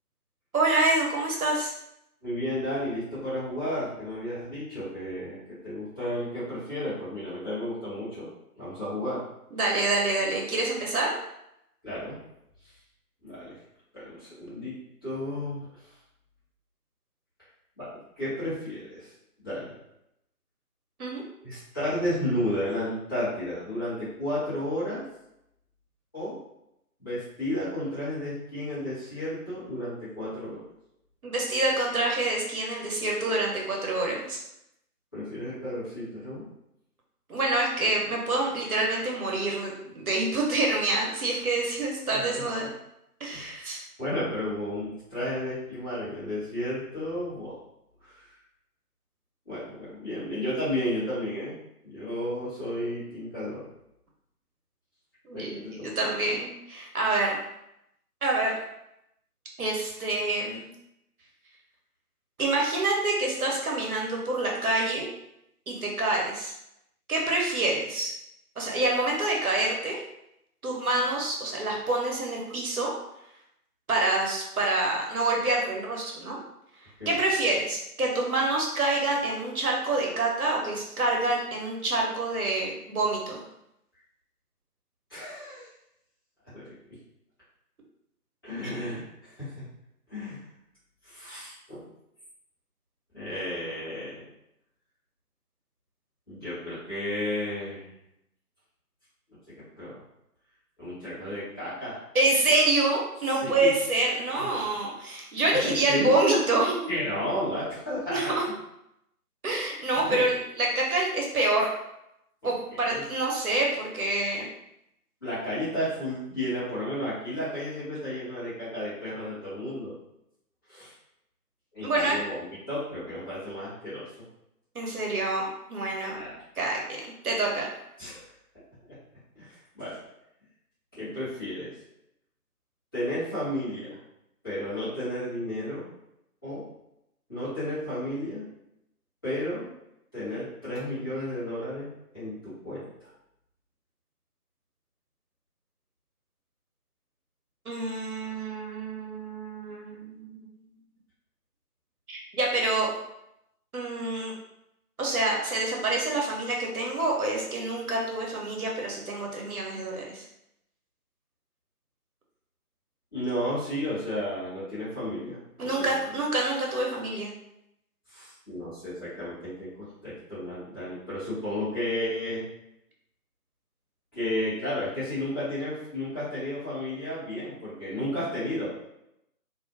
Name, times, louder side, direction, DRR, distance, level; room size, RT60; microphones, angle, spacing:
voice 1, 0.5-1.7 9.5-11.1 21.0-21.2 31.2-34.4 37.3-42.7 43.2-43.8 55.2-57.4 58.2-58.6 59.6-60.6 62.4-65.1 65.7-66.5 67.1-68.1 68.6-70.0 70.6-72.9 73.9-76.4 77.1-83.4 88.6-88.7 102.1-106.7 108.1-108.4 109.4-111.7 112.4-114.5 121.8-122.2 124.7-126.2 126.6-126.8 127.2-127.7 147.7-150.4 152.1-152.9 153.7-154.3 155.0-160.2 165.6-167.3, right 2 dB, 65° right, -1 dB, 0.9 m, -27 dB
voice 2, 2.2-5.4 5.6-8.3 8.6-9.2 11.8-12.2 13.2-13.6 13.9-14.8 15.0-15.7 17.8-17.9 18.2-19.1 19.4-19.7 21.4-25.0 26.1-26.4 27.0-30.6 35.1-36.5 41.3-41.4 42.0-42.4 43.3-43.4 44.0-47.6 48.0-48.2 49.4-51.6 51.8-53.6 55.3-55.9 56.2-56.3 77.0-77.1 85.1-85.7 86.5-86.7 88.4-89.5 90.1-90.4 91.0-91.9 93.1-94.2 96.3-97.9 99.3-99.4 99.8-99.9 100.8-102.0 103.4-103.7 104.3-104.5 105.5-106.1 106.9-108.3 110.0-110.2 112.7-113.0 115.2-119.9 120.7-120.9 121.7-124.1 126.0-126.3 128.0-128.2 128.8-129.0 129.3-130.0 130.9-131.7 132.9-134.0 134.4-135.9 136.4-136.6 137.3-138.4 139.2-139.7 140.1-141.9 142.1-143.1 163.1-165.9 168.1-172.4 174.1-178.9, left 1 dB, 15° left, -16 dB, 0.9 m, -33 dB
2.4 x 2.2 x 2.5 m, 0.81 s
figure-of-eight pair, 160°, 46 cm